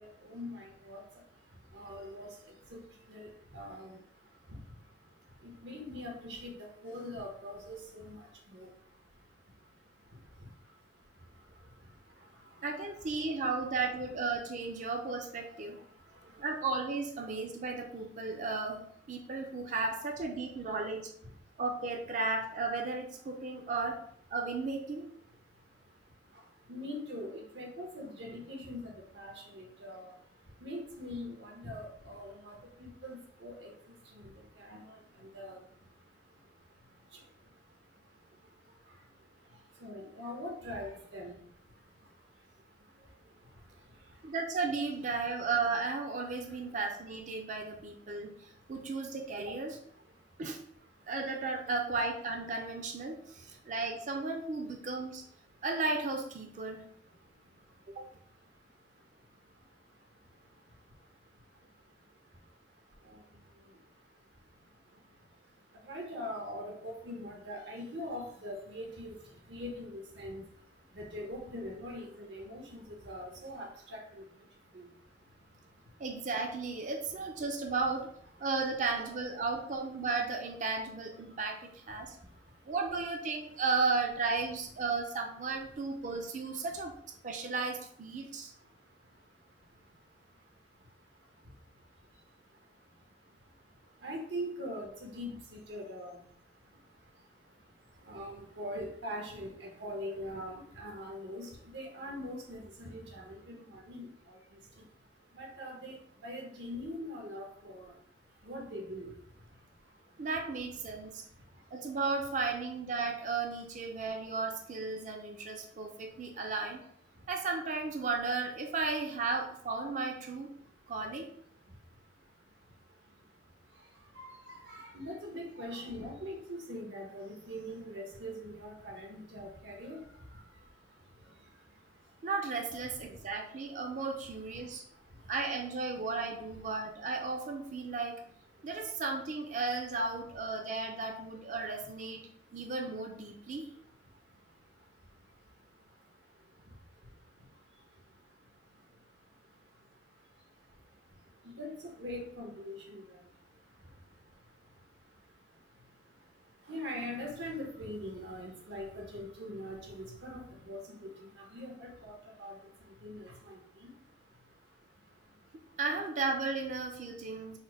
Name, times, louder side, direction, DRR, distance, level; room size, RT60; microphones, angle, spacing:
voice 1, 0.0-12.6 13.2-13.3 15.5-16.5 18.2-18.4 19.2-19.3 21.2-21.6 23.5-23.7 25.3-44.4 46.4-46.8 47.4-49.0 49.7-50.4 50.9-51.1 53.1-53.7 54.8-54.9 55.4-55.6 56.7-76.0 78.9-79.2 81.2-82.7 86.0-86.7 88.2-110.3 110.9-112.0 113.9-114.0 115.0-116.5 117.1-117.3 120.5-121.0 121.6-132.3 133.1-133.3 134.5-135.3 136.7-136.8 137.8-137.9 138.5-138.7 141.2-141.3 142.2-142.6 143.4-165.8 167.0-167.6, equal, 85° right, 1 dB, 1.0 m, -46 dB
voice 2, 12.6-15.8 16.4-21.1 21.6-24.0 24.3-25.1 44.2-49.8 50.4-50.6 51.1-55.2 55.6-56.9 58.0-58.1 76.0-78.1 78.4-82.2 82.7-86.9 87.2-88.5 110.2-111.2 111.7-116.8 117.3-120.5 120.9-121.3 132.2-134.8 135.3-138.2 138.6-143.7 165.8-167.6, right 3 dB, 45° right, 3 dB, 0.4 m, -34 dB
4.3 x 2.1 x 4.6 m, 0.65 s
head